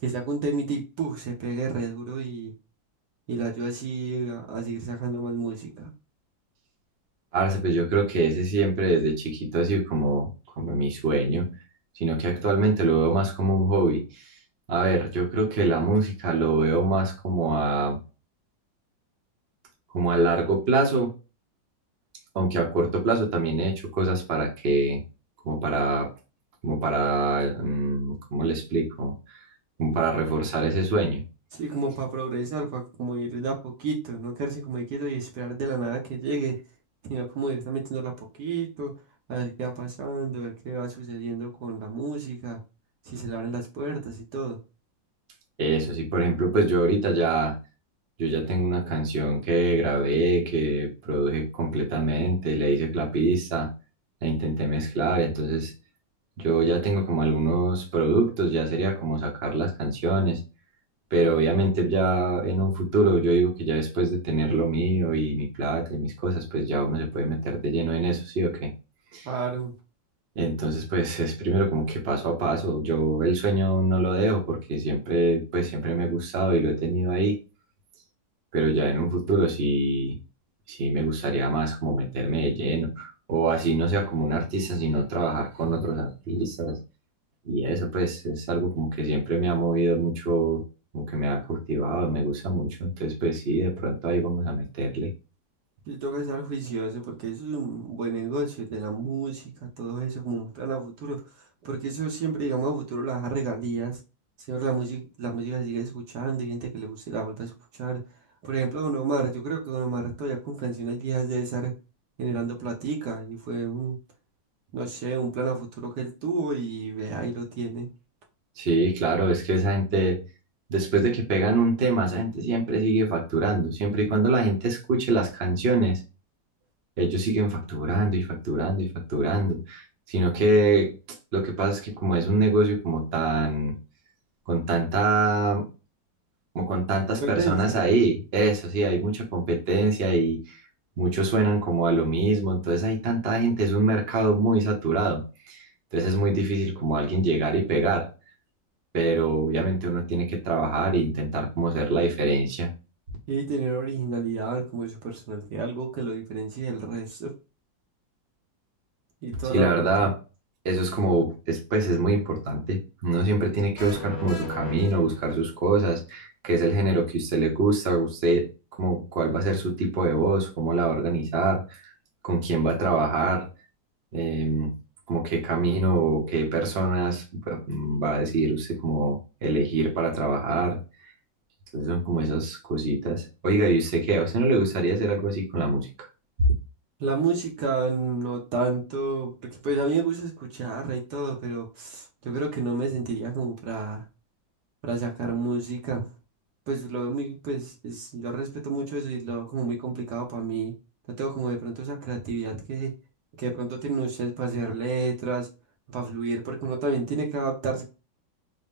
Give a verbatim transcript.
que saca un temita y ¡puf! Se pegue re duro y, y la ayuda así a, a seguir sacando más música. Parce, pues yo creo que ese siempre desde chiquito ha sido como, como mi sueño, sino que actualmente lo veo más como un hobby. A ver, yo creo que la música lo veo más como a, como a largo plazo, aunque a corto plazo también he hecho cosas para que, como para, como para, mm, ¿cómo le explico? Como para reforzar ese sueño. Sí, como para progresar, para como ir de a poquito, no quedarse como quieto y esperar de la nada que llegue, sino como ir metiéndolo a poquito, a ver qué va pasando, a ver qué va sucediendo con la música, si se le abren las puertas y todo. Eso sí, por ejemplo, pues yo ahorita ya, yo ya tengo una canción que grabé, que produje completamente, le hice la pista, la intenté mezclar, entonces yo ya tengo como algunos productos, ya sería como sacar las canciones, pero obviamente ya en un futuro yo digo que ya después de tener lo mío y mi plata y mis cosas, pues ya uno se puede meter de lleno en eso, ¿sí o qué? Claro, Entonces, pues es primero como que paso a paso. Yo el sueño no lo dejo porque siempre, pues siempre me ha gustado y lo he tenido ahí, pero ya en un futuro sí, sí me gustaría más como meterme de lleno, o así no sea como un artista, sino trabajar con otros artistas. Y eso pues es algo como que siempre me ha movido mucho, como que me ha cultivado, me gusta mucho. Entonces, pues sí, de pronto ahí vamos a meterle. y toca estar juicioso porque eso es un buen negocio de la música, todo eso como un plan a futuro, porque eso siempre, digamos, a futuro le da regalías, siempre la música, la música sigue escuchando, hay gente que le gusta y la vuelve a escuchar. Por ejemplo, Don Omar, yo creo que Don Omar todavía con canciones viejas debe estar generando platica y fue un, no sé, un plan a futuro que él tuvo y ve, ahí lo tiene. Sí, claro, es que esa gente, después de que pegan un tema, esa gente siempre sigue facturando. Siempre y cuando la gente escuche las canciones, ellos siguen facturando y facturando y facturando. Sino que lo que pasa es que como es un negocio como tan, con tanta, como con tantas personas Competencia. ahí, eso sí, hay mucha competencia y muchos suenan como a lo mismo, entonces hay tanta gente, es un mercado muy saturado. Entonces es muy difícil como alguien llegar y pegar, pero obviamente uno tiene que trabajar e intentar como hacer la diferencia. Y tener originalidad como su personalidad, algo que lo diferencie del resto y toda Sí, la la vuelta. verdad, eso es como, es, pues es muy importante. Uno siempre tiene que buscar como su camino, buscar sus cosas, qué es el género que a usted le gusta, usted como cuál va a ser su tipo de voz, cómo la va a organizar, con quién va a trabajar, em, como qué camino o qué personas va va a decidir usted como elegir para trabajar. Entonces son como esas cositas. Oiga, ¿y usted qué? ¿A usted no le gustaría hacer algo así con la música? La música no tanto, porque pues a mí me gusta escucharla y todo, pero yo creo que no me sentiría como para, para sacar música. Pues lo veo muy, pues es- yo respeto mucho eso y lo veo como muy complicado para mí. No tengo como de pronto esa creatividad que, que de pronto tienen ustedes para hacer letras, para fluir, porque uno también tiene que adaptarse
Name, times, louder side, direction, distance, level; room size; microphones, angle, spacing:
voice 1, 0.0-2.5 3.3-5.9 31.5-36.6 37.0-38.9 39.3-42.6 43.1-44.6 69.2-69.7 95.9-99.5 99.8-101.2 101.6-104.0 104.5-108.0 108.4-111.7 112.2-114.0 114.7-117.9 137.2-137.8 153.3-157.3 159.2-159.7 160.0-160.1 187.0-194.0 194.8-196.1 196.7-200.7 201.1-202.9 203.4-205.5 205.9-207.8, right 4 dB, 65° right, 1.2 m, -30 dB
voice 2, 7.3-10.3 10.6-11.5 12.0-14.3 14.7-18.0 19.9-21.1 22.3-25.0 25.4-26.1 26.6-29.4 29.8-31.2 45.6-47.6 48.2-53.7 54.2-55.7 56.4-60.4 61.1-68.7 69.1-69.3 70.4-77.4 78.5-80.2 80.7-86.8 87.4-90.6 90.9-95.1 118.6-120.2 120.7-126.0 127.0-130.9 131.3-133.8 134.5-135.7 136.5-140.6 141.0-148.1 148.9-152.7 159.5-160.2 160.6-168.5 168.8-171.9 172.2-173.5 174.1-174.8 175.1-180.8 181.7-186.1 186.4-186.5, right 2 dB, 45° right, 0.8 m, -24 dB
sound 1, 163.8-165.8, left 1 dB, 45° left, 1.0 m, -37 dB
4.0 x 2.1 x 3.4 m
omnidirectional pair, 2.1 m